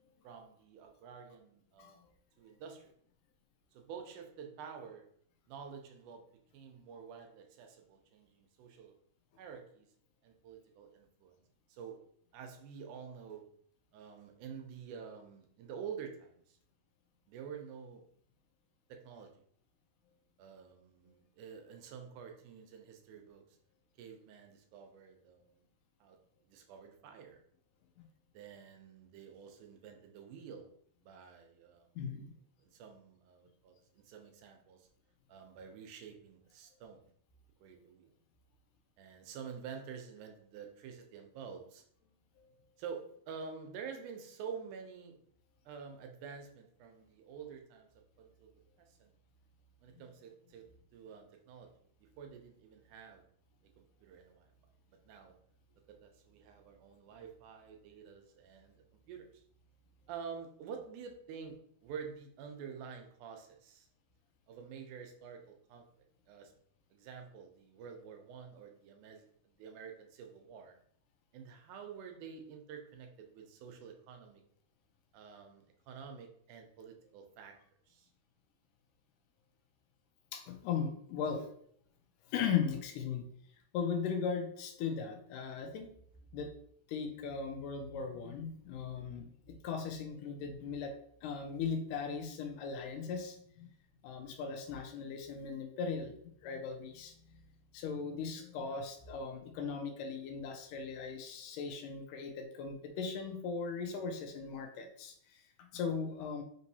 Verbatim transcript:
from the agrarian uh, to industrial. So both shifted power, knowledge, and wealth became more widely accessible, changing social hierarchies and political influence. So, as we all know, um, in the um, in the older times, there were no technology. Um, i- in some cartoons and history books, caveman discovered um, how discovered fire. Then they also invented the wheel by um, Mhm. some uh, what do you call this? In some examples, um, by reshaping a stone to create a wheel. And some inventors invented the electricity and bulbs. So um, there has been so many um, advancement from the older times up until the present when it comes to, to, to uh, technology. Before they didn't even have a computer and a Wi-Fi, but now look at us. We have our own Wi-Fi, datas, and computers. Um, what do you think were the underlying causes of a major historical conflict? Uh, s- example, the World War One or the, Amez- the American Civil War, and how were they interconnected with social, economic, um, economic and political factors? Um, well, excuse me. Well, with regards to that, uh, I think that take um, World War One. Um, it causes included mili- uh, militarism alliances, um, as well as nationalism and imperial rivalries. So this caused um, economically industrialization, created competition for resources and markets. So um,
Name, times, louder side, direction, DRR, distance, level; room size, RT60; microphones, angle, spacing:
voice 1, 0.2-2.1 2.4-2.9 3.7-5.0 5.5-6.2 6.5-8.9 9.4-9.9 10.2-11.4 11.7-12.0 12.3-13.4 13.9-16.6 17.3-18.0 18.9-19.3 20.4-23.4 24.0-25.6 26.0-26.2 26.4-27.4 28.3-30.7 31.0-31.9 32.6-34.9 35.3-37.0 37.6-38.1 39.0-41.8 42.8-45.2 45.7-48.5 49.0-49.1 49.8-50.7 50.9-51.7 52.0-53.2 53.8-54.5 54.9-55.3 56.0-59.3 60.1-61.6 61.8-63.9 64.5-65.8 66.3-66.5 66.9-70.8 71.3-74.4 75.1-77.5 77.9-78.1, right 6 dB, 80° right, 4 dB, 2.0 m, -49 dB
voice 2, 32.0-32.3 42.4-42.5 80.3-81.5 82.3-83.2 83.7-85.9 86.3-86.5 86.9-91.0 91.2-93.7 94.0-96.1 96.4-97.1 97.7-105.2 105.6-106.4, left 6 dB, 85° left, 5 dB, 2.2 m, -38 dB
5.3 x 3.0 x 2.7 m, 0.64 s
omnidirectional pair, 3.8 m